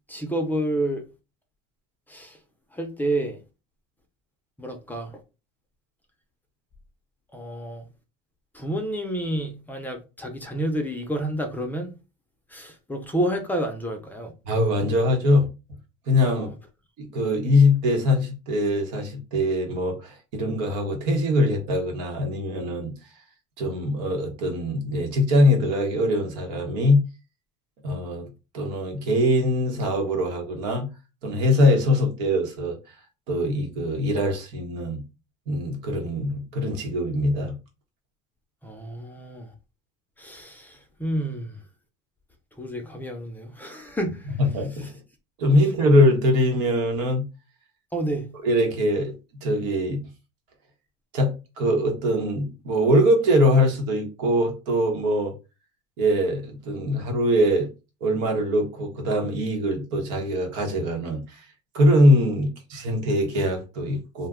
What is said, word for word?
직업을 할 때 뭐랄까 어 부모님이 만약 자기 자녀들이 이걸 한다 그러면 뭐랄까 좋아할까요? 안 좋아할까요? 아유, 완전하죠. 그냥 어, 그 이십 대, 삼십 대, 사십 대 뭐 이런 거 하고 퇴직을 했다거나 아니면은 좀 어, 어떤 네, 직장에 들어가기 어려운 사람이 어, 또는 개인 사업으로 하거나 또는 회사에 소속되어서 또 이거 일할 수 있는 음, 그런 그런 직업입니다. 어, 음, 도저히 감이 안 오네요. 좀 힌트를 드리면은 어, 네. 이렇게 저기 자, 그 어떤 뭐 월급제로 할 수도 있고 또 뭐 예, 어떤 하루에 얼마를 넣고 그다음 이익을 또 자기가 가져가는 그런 형태의 계약도 있고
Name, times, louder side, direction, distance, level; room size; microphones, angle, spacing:
voice 1, 0.1-1.0 2.1-2.4 2.7-3.4 4.6-5.1 7.3-7.8 8.5-11.9 12.5-14.3 16.2-16.5 38.6-39.5 40.2-41.6 42.6-44.3 47.9-48.3, right 1 dB, 10° left, 0.5 m, -29 dB
voice 2, 14.5-15.5 16.1-16.5 17.0-22.9 23.6-27.0 27.8-28.3 28.5-30.9 31.2-32.8 33.3-35.0 35.5-37.5 44.5-44.9 45.4-47.2 48.4-49.1 49.4-50.1 51.1-55.3 56.0-57.7 58.0-61.4 61.7-64.3, left 1 dB, 85° right, 1.1 m, -22 dB
2.5 x 2.2 x 3.5 m
cardioid pair, 130°, 21 cm